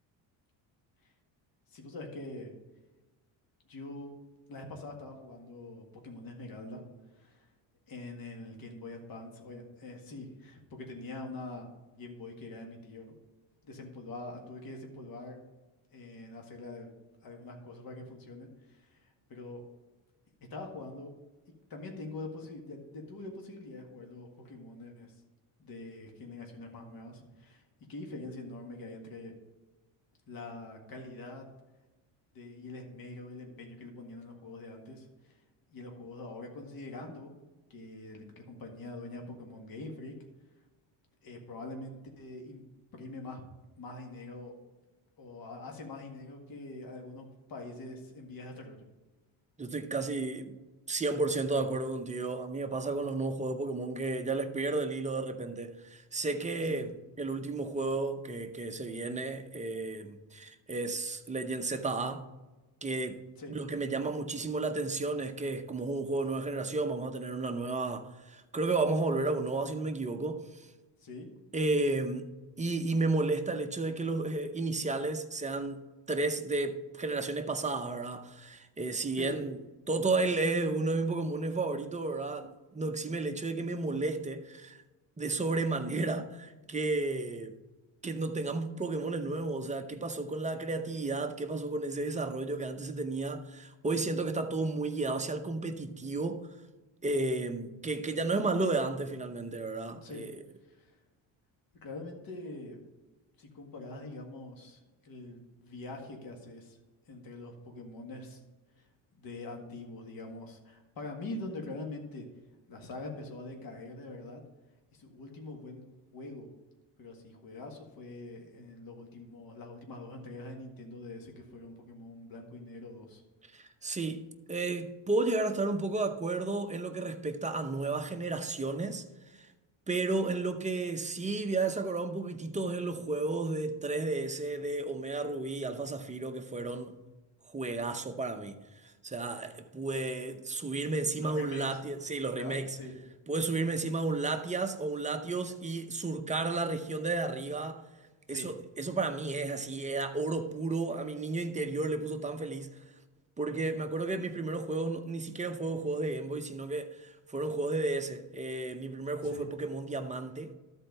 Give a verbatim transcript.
Sí, pues sabes que yo la vez pasada estaba jugando Pokémon Esmeralda en el Game Boy Advance. Oye, eh, sí, porque tenía una Game Boy que era de mi tío. Desempolvada, tuve que desempolvar, eh, hacerle algunas cosas para que funcione. Pero estaba jugando y también tengo la posibilidad, tuve la posibilidad de jugar los Pokémon de generaciones más nuevas. Y qué diferencia enorme que hay entre la calidad de, y el esmero, el empeño que le ponían en los juegos de antes y en los juegos de ahora, considerando que la compañía dueña de Pokémon, Game Freak, eh, probablemente eh, imprime más, más dinero o hace más dinero que algunos países en vías de desarrollo. Yo estoy casi cien por ciento de acuerdo contigo. A mí me pasa con los nuevos juegos de Pokémon que ya les pierdo el hilo de repente. Sé que el último juego que, que se viene eh, es Legend Z A, que Sí, lo que me llama muchísimo la atención es que como es un juego de nueva generación, vamos a tener una nueva, creo que vamos a volver a Unova si no me equivoco. sí, Eh, y, y me molesta el hecho de que los eh, iniciales sean tres de generaciones pasadas, ¿verdad? Eh, si sí, bien Toto él es uno de mis Pokémon favoritos, ¿verdad? No exime el hecho de que me moleste de sobremanera que, que no tengamos Pokémon nuevos. O sea, ¿qué pasó con la creatividad? ¿Qué pasó con ese desarrollo que antes se tenía? Hoy siento que está todo muy guiado hacia el competitivo, eh, que, que ya no es más lo de antes finalmente, ¿verdad? sí. Eh, Realmente, si comparas, digamos, el viaje que haces entre los Pokémones de antiguos, digamos, para mí donde realmente la saga empezó a decaer de verdad y su último buen juego, pero así juegazo, fue en los últimos, las últimas dos entregas de Nintendo D S que fueron Pokémon Blanco y Negro dos. Sí, eh, puedo llegar a estar un poco de acuerdo en lo que respecta a nuevas generaciones, pero en lo que sí voy a desacordar un poquitito de los juegos de tres D S de Omega Rubí y Alpha Zafiro que fueron juegazo para mí. O sea, pude subirme encima Los de un remakes, Latias, sí, los ¿verdad? remakes, Sí, pude subirme encima de un Latias o un Latios y surcar la región de arriba. Eso, sí, eso para mí es así, era oro puro. A mi niño interior le puso tan feliz. Porque me acuerdo que mis primeros juegos no- ni siquiera fueron juegos de Game Boy, sino que fueron juegos de D S. Eh, mi primer juego fue sí. Pokémon Diamante.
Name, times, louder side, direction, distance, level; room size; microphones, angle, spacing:
voice 1, 1.7-2.5 3.7-4.1 4.5-6.8 7.1-7.5 7.9-11.7 12.0-13.1 13.6-15.4 15.9-16.9 17.2-19.6 20.5-21.1 21.7-25.2 25.6-27.6 27.9-29.3 30.3-31.4 32.3-35.4 35.7-37.3 37.7-40.1 41.2-42.6 42.9-43.4 43.8-44.5 45.2-48.8 56.7-56.8 63.4-63.5 71.0-71.3 79.2-79.4 100.0-100.3 100.6-101.0 101.8-102.8 103.4-106.8 107.1-108.4 108.8-108.9 109.1-112.3 112.7-114.4 114.9-115.9 116.1-116.5 117.0-123.2 141.2-141.8 142.3-142.9 148.3-148.5 159.2-159.4, left 2 dB, 45° left, 1.8 m, -44 dB
voice 2, 49.6-50.6 50.9-62.3 62.8-63.2 63.5-70.7 71.5-72.3 72.6-79.6 79.9-84.8 85.2-87.6 88.0-96.5 97.0-100.4 123.5-129.5 129.9-136.9 137.5-142.8 143.3-147.9 148.3-152.8 153.4-160.5, right 3 dB, 15° right, 0.7 m, -33 dB
13.0 x 4.5 x 5.3 m
cardioid pair, 125°, 48 cm